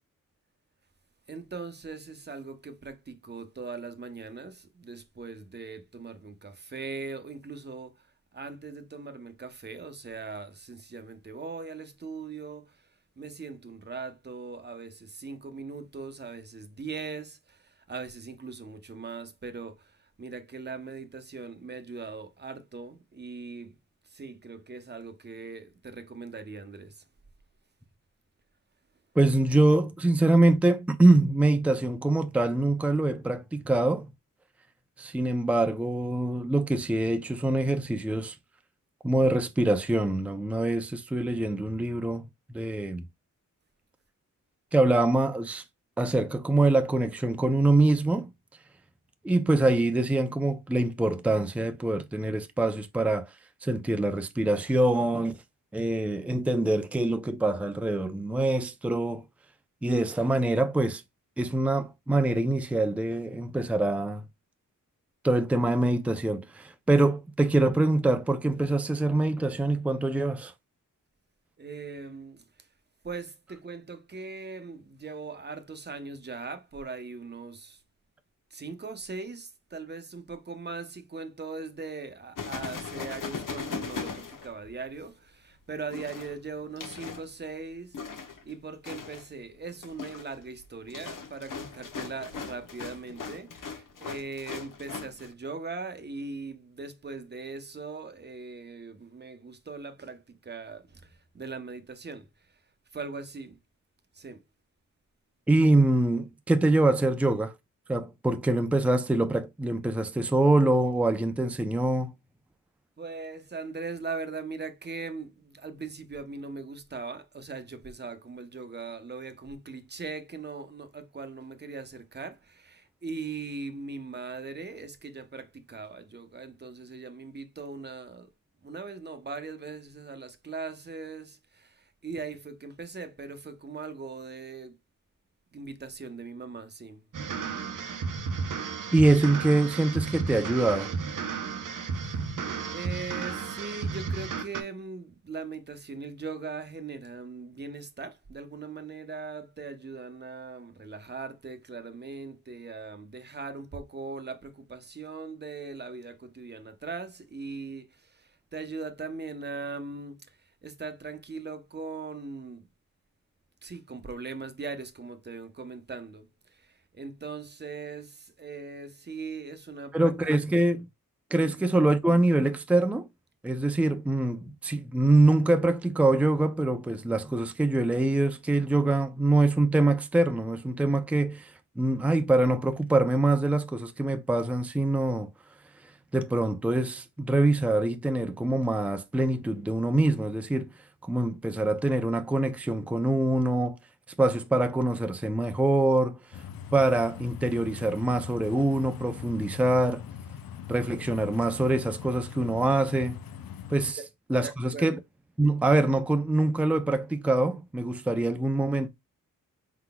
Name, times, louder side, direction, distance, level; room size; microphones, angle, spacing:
voice 1, 1.3-8.1 8.3-12.9 13.2-23.7 24.0-27.0 71.6-72.4 73.0-77.8 78.5-102.3 102.9-103.6 104.1-104.4 113.0-128.3 128.6-134.8 135.5-137.1 142.7-162.7 163.6-170.1 171.4-171.6 204.4-204.9, right 4 dB, 30° right, 0.8 m, -40 dB
voice 2, 29.2-34.1 35.0-38.4 39.0-42.2 42.5-43.1 44.7-45.6 46.0-48.3 49.2-53.3 53.6-55.4 55.7-59.2 59.8-61.0 61.4-64.2 65.2-70.5 105.5-107.5 107.9-112.1 138.9-140.9 169.9-170.9 171.3-173.1 173.4-185.3 186.1-190.7 191.0-193.8 194.2-196.2 196.7-200.0 200.7-203.2 203.7-204.0 204.3-205.0 205.4-208.9, right 2 dB, 5° right, 0.4 m, -24 dB
sound 1, 82.4-85.0 85.9-87.3 87.9-88.5 88.9-89.3 89.7-95.3, left 5 dB, 70° left, 1.0 m, -39 dB
sound 2, 137.1-144.6, right 5 dB, 65° right, 0.8 m, -33 dB
sound 3, 196.3-203.9, left 8 dB, 85° left, 0.6 m, -42 dB
4.6 x 4.0 x 2.2 m
wide cardioid pair, 95°, 34 cm